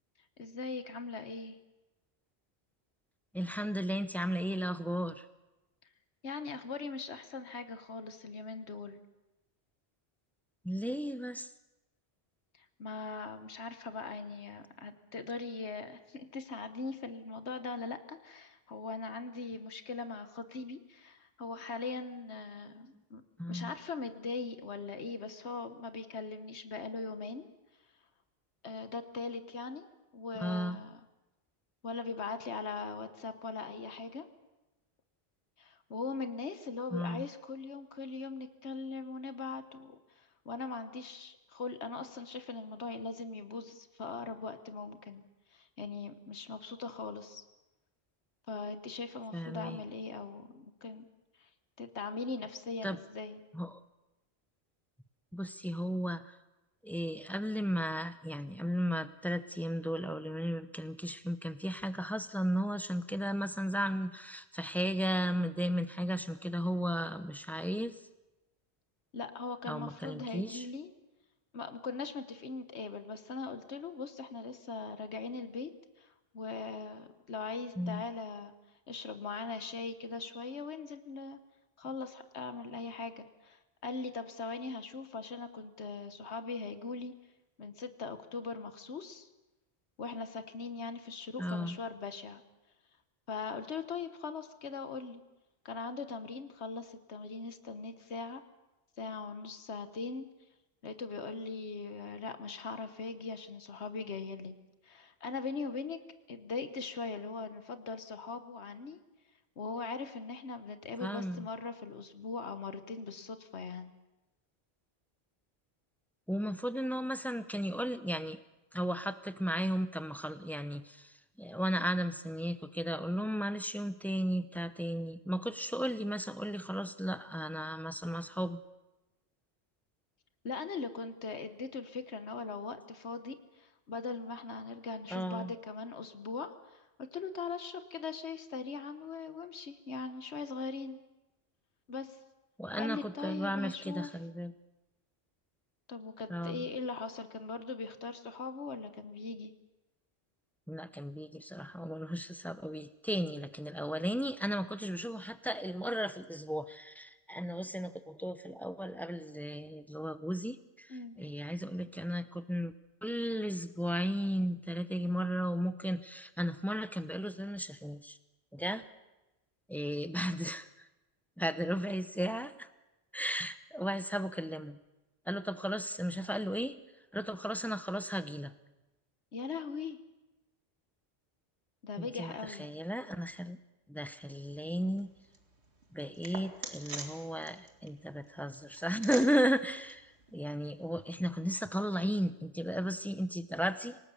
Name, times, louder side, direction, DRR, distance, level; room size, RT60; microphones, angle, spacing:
voice 1, 0.4-1.6 6.2-9.0 12.5-23.2 23.5-27.5 28.6-29.9 30.1-31.0 31.8-34.3 35.6-45.2 45.5-47.4 48.5-51.1 51.4-51.5 51.8-53.4 69.1-70.9 71.5-75.7 76.0-78.5 78.9-81.4 81.8-87.1 87.6-89.3 90.0-92.4 93.3-95.2 95.6-98.4 99.0-100.3 100.8-104.5 104.8-106.0 106.3-109.0 109.6-113.9 130.4-141.0 141.9-142.2 142.8-144.1 145.9-149.5 160.9-161.2 179.3-180.0 181.8-182.7, left 4 dB, 90° left, 10 dB, 1.5 m, -40 dB
voice 2, 3.3-5.2 10.6-11.5 23.4-23.7 30.4-30.8 36.9-37.2 49.3-49.8 52.8-53.0 53.5-53.8 55.3-56.4 56.8-68.0 69.7-70.7 77.8-78.0 91.4-91.8 111.0-111.5 116.3-118.4 118.7-128.6 135.1-135.5 142.6-144.5 146.3-146.7 150.7-162.7 163.0-168.2 168.5-168.8 169.7-170.9 171.4-172.7 173.1-174.8 175.3-176.8 177.1-178.5 182.0-183.6 183.9-185.1 185.9-194.0, equal, ahead, 11 dB, 0.7 m, -35 dB
sound 1, 184.4-191.2, right 3 dB, 85° right, 2.4 m, -48 dB
26.5 x 18.5 x 7.0 m, 1.0 s
omnidirectional pair, 1.1 m